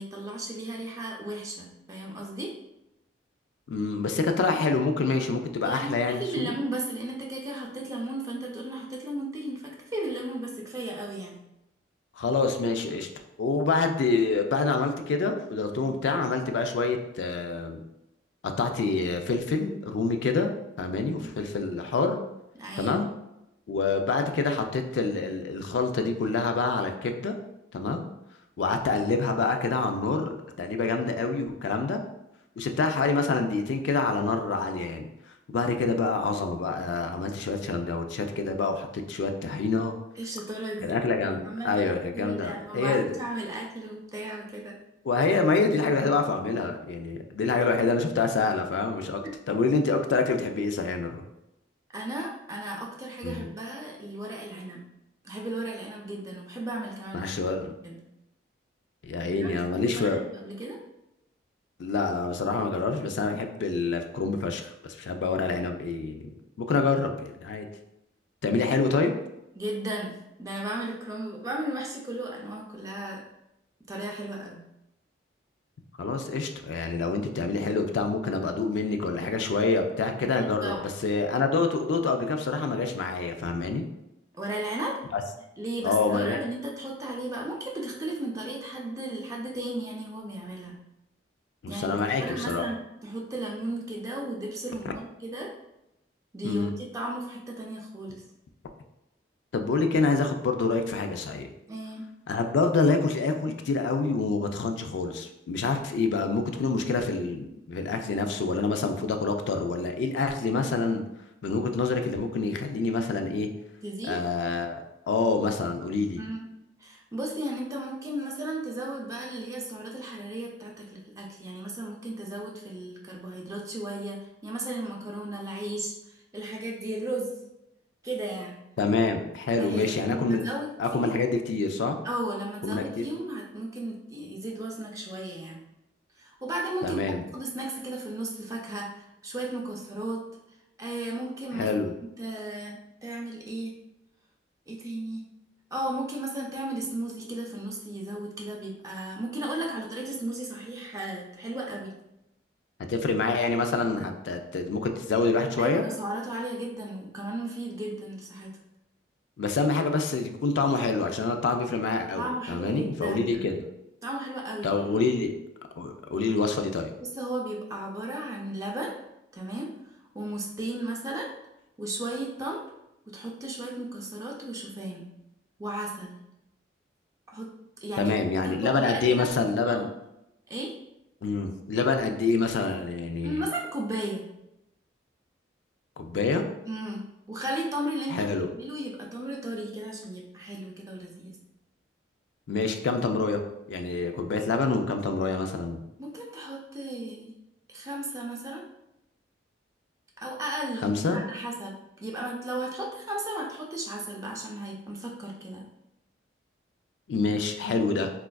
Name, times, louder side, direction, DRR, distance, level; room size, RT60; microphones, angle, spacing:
voice 1, 0.0-2.5 5.6-11.4 20.8-20.9 21.2-21.3 22.6-22.9 40.2-41.0 41.2-44.8 47.5-47.6 51.9-54.8 55.2-57.3 57.8-58.0 59.2-59.5 59.8-60.8 69.6-73.2 73.9-74.6 80.2-80.9 84.3-85.0 85.6-90.7 91.7-95.5 96.3-98.2 101.7-102.0 113.8-114.2 116.2-116.4 116.8-127.4 128.0-128.6 129.6-130.7 131.0-131.2 132.0-135.6 136.2-137.0 137.3-140.2 140.8-141.7 142.2-143.7 144.7-145.2 145.7-151.9 155.6-158.6 162.2-163.6 164.0-164.8 167.0-169.0 169.3-171.3 171.8-172.6 173.1-175.1 175.6-176.2 177.3-177.5 177.8-178.1 178.4-179.3 179.6-179.9 180.5-180.7 183.2-184.3 186.7-191.4 196.0-197.3 197.7-198.6 200.2-205.6, right 1 dB, 20° right, -1 dB, 0.4 m, -35 dB
voice 2, 3.7-6.2 12.2-13.1 13.4-17.8 18.4-20.5 20.8-22.2 22.8-23.1 23.7-27.3 27.7-28.0 28.6-32.0 32.6-35.1 35.5-39.9 40.8-43.2 45.1-49.2 49.5-51.2 53.2-53.5 57.1-57.7 59.0-60.2 61.8-64.7 65.0-66.2 66.6-67.7 68.4-69.2 76.0-80.8 81.0-83.9 85.1-85.2 85.8-86.4 91.6-92.7 96.4-96.7 99.5-101.5 102.3-111.0 111.4-113.5 114.1-116.2 128.8-130.5 130.8-132.0 132.6-133.1 136.8-137.2 141.5-141.9 152.9-155.8 159.4-163.6 164.6-165.3 165.8-166.9 178.0-179.9 181.2-183.4 186.0-186.4 188.1-188.5 192.5-193.4 193.7-195.8 200.8-201.2 207.1-208.1, left 4 dB, 75° left, 6 dB, 0.3 m, -27 dB
4.1 x 2.3 x 2.2 m, 0.87 s
head